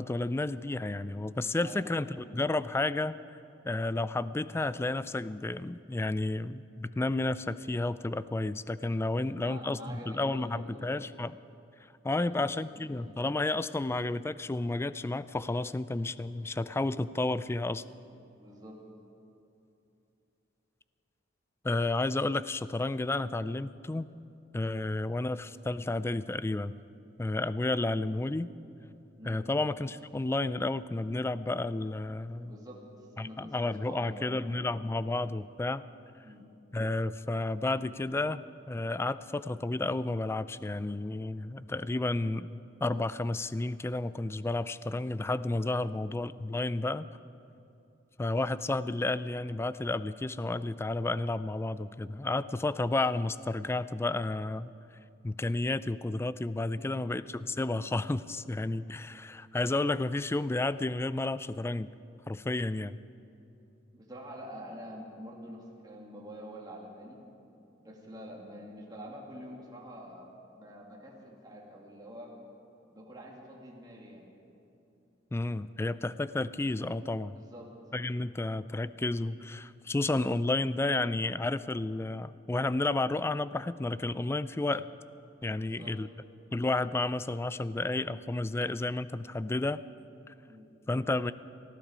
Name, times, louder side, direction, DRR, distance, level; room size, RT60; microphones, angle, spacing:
voice 1, 0.0-3.2 3.6-11.4 12.0-17.8 21.6-24.1 24.5-26.7 27.2-28.5 29.3-32.6 33.2-35.9 36.7-42.5 42.8-47.1 48.2-54.7 55.2-61.9 62.3-63.0 75.3-77.4 77.9-84.9 85.4-86.1 86.5-89.8 90.3-90.4 90.9-91.3, left 2 dB, 15° left, 16 dB, 0.3 m, -31 dB
voice 2, 1.5-2.1 9.1-10.9 12.0-12.9 18.1-18.8 29.2-29.5 32.4-32.9 33.2-34.6 36.2-36.5 45.8-46.0 56.8-57.1 63.9-67.2 67.8-72.4 72.8-74.3 77.3-77.7 85.5-86.0 90.5-90.7, equal, 20° right, -2 dB, 2.3 m, -47 dB
19.0 x 14.5 x 5.0 m, 2.8 s
head